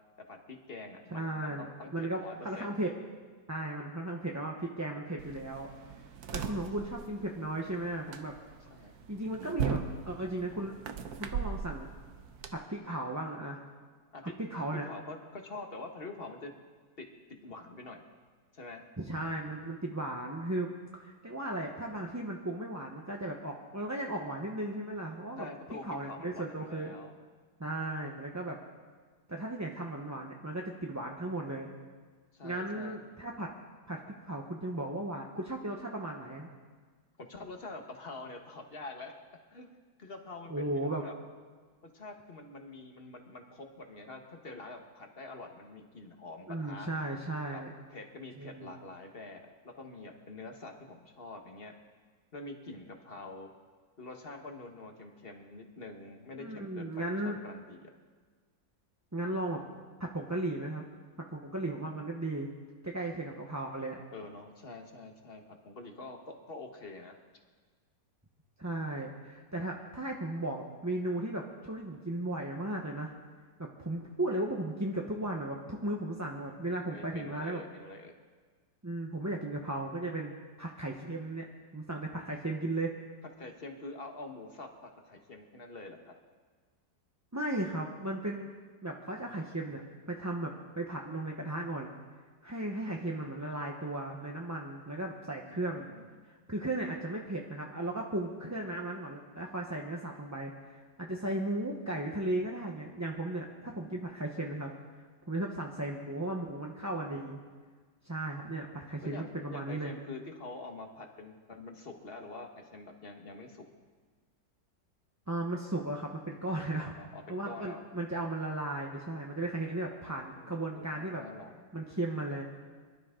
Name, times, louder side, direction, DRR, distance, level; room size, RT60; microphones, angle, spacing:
voice 1, 0.3-2.8 6.5-6.9 8.7-8.9 14.1-16.5 17.0-18.0 18.5-18.8 25.4-27.1 32.3-33.0 37.2-39.1 39.5-41.1 41.9-46.9 47.5-47.6 47.9-51.8 52.3-53.5 54.0-57.9 64.1-67.2 76.9-78.1 83.4-86.2 95.4-96.1 103.5-104.1 109.0-113.6 116.7-117.8 120.0-121.7, left 2 dB, 35° left, 3 dB, 1.5 m, -46 dB
voice 2, 1.1-1.7 1.9-2.9 3.5-5.7 6.3-8.3 9.1-10.7 11.2-11.9 12.5-13.6 14.4-14.8 19.0-25.5 25.8-26.9 27.6-28.6 29.3-31.7 32.4-33.5 33.9-36.5 40.5-41.0 46.5-47.7 48.4-48.8 56.4-57.4 59.1-59.6 60.0-60.9 61.2-62.5 62.8-64.0 68.6-73.1 73.6-77.6 78.8-81.5 81.7-82.9 87.3-88.5 88.8-89.8 90.1-91.9 92.4-95.9 96.2-104.7 105.3-107.4 108.0-109.9 115.3-116.9 117.3-121.2 121.7-122.4, right 1 dB, 15° right, 0 dB, 0.7 m, -36 dB
sound 1, 5.2-12.5, right 7 dB, 65° right, 1.3 m, -39 dB
25.5 x 12.5 x 3.8 m, 1.5 s
omnidirectional pair, 1.9 m